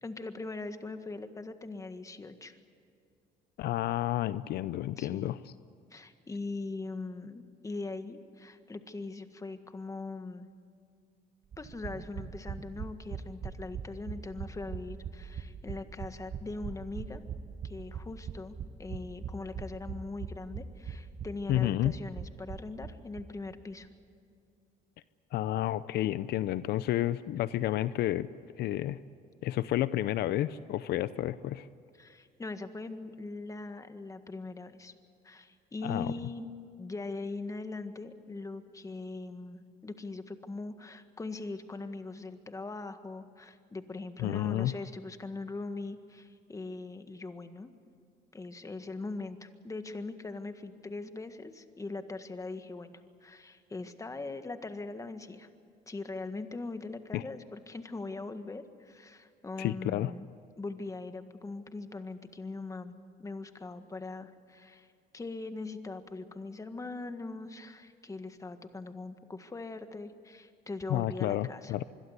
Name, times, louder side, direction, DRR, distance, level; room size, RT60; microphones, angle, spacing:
voice 1, 0.0-2.6 5.0-5.4 5.9-10.5 11.6-17.2 17.6-23.9 32.0-34.9 35.2-36.5 36.8-47.7 48.3-52.9 53.2-55.5 55.9-60.3 60.6-71.8, left 3 dB, 20° left, 9 dB, 1.7 m, -41 dB
voice 2, 3.6-5.4 21.5-21.9 25.3-28.3 28.6-29.0 29.4-31.7 35.8-36.1 44.2-44.7 57.1-57.2 59.6-60.1 70.9-71.8, left 13 dB, 75° left, 15 dB, 0.7 m, -30 dB
sound 1, 11.5-23.2 23.5-23.6 23.8-23.9, right 7 dB, 45° right, 1.5 m, -41 dB
25.5 x 22.0 x 8.2 m, 2.4 s
cardioid pair, 110°, 17 cm